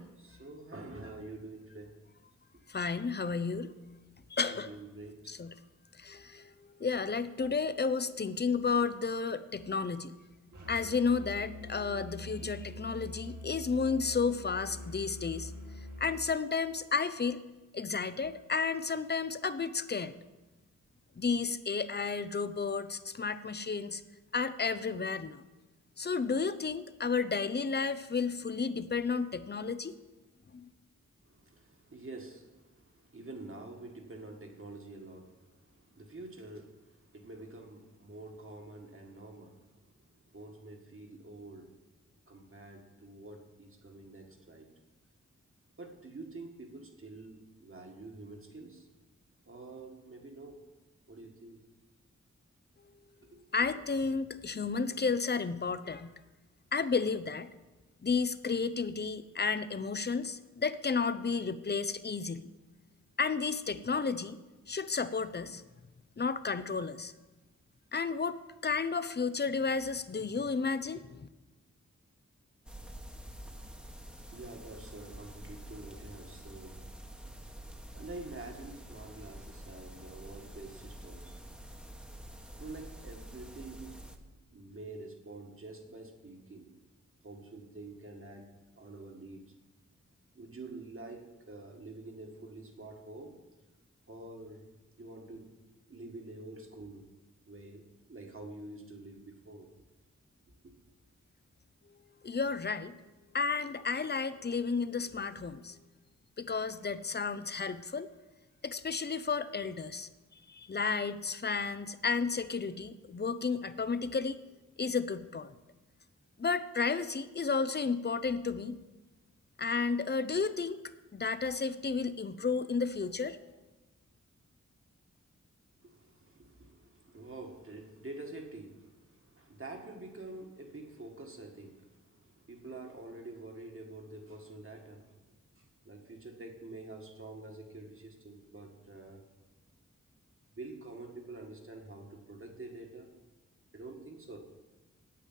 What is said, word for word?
So, hi, how are you doing today? Fine, how are you? I'm doing great. Sorry. Yeah, like today I was thinking about the technology. As we know that uh, the future technology is moving so fast these days, and sometimes I feel excited and sometimes a bit scared. These A I, robots, smart machines are everywhere now. So, do you think our daily life will fully depend on technology? Yes, even now we depend on technology a lot. The future, it may become more common and normal. Phones may feel old compared to what is coming next, right? But do you think people still value human skills? Or maybe no? What do you think? I think human skills are important. I believe that these creativity and emotions that cannot be replaced easily. And this technology should support us, not control us. And what kind of future devices do you imagine? Yeah, that's uh, completely true what you have said. And I imagine smart glasses and uh, voice-based systems. So like everything may respond just by speaking. Homes will think and act on our needs. Would you like uh, living in a fully smart home, or you want to live in a old school way, like how you used to live before? You're right, and I like living in the smart homes because that sounds helpful, especially for elders. Lights, fans, and security working automatically is a good point. But privacy is also important to me. And uh, do you think data safety will improve in the future? Wow, da- data safety. That will become a big focus, I think. People are already worried about their personal data. Like future tech may have stronger security systems, but uh, will common people understand how to protect their data? I don't think so.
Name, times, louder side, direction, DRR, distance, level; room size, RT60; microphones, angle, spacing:
voice 1, 0.2-1.9 4.4-5.4 10.5-10.6 12.4-12.5 31.2-41.7 42.3-44.7 45.8-48.9 49.5-50.6 51.1-51.6 53.3-53.4 73.8-84.2 84.5-86.7 87.2-88.4 88.8-89.4 90.4-93.3 94.1-94.7 95.0-95.5 95.9-97.0 97.5-97.8 98.1-99.7 100.6-100.7 125.8-139.2 140.5-143.1 143.7-144.4, right 2 dB, 45° right, 2 dB, 1.8 m, -48 dB
voice 2, 2.7-3.7 4.3-4.7 5.3-5.5 6.0-6.5 6.8-10.1 10.7-15.5 16.0-17.4 17.7-20.1 21.2-24.0 24.3-25.4 26.0-29.9 30.5-30.7 53.5-56.1 56.7-57.5 58.0-62.5 63.2-64.4 64.7-65.6 66.2-67.1 67.9-71.3 102.2-103.0 103.3-105.8 106.4-108.1 108.6-110.1 110.5-114.4 114.8-115.5 116.4-118.8 119.6-120.8 121.1-123.4, left 5 dB, 35° left, 14 dB, 0.6 m, -32 dB
Musical instrument, 10.5-16.2, left 1 dB, 85° right, 2.4 m, -45 dB
sound 1, 72.6-84.2, right 1 dB, 5° right, 1.1 m, -48 dB
8.9 x 8.5 x 7.4 m, 1.1 s
wide cardioid pair, 85°, 29 cm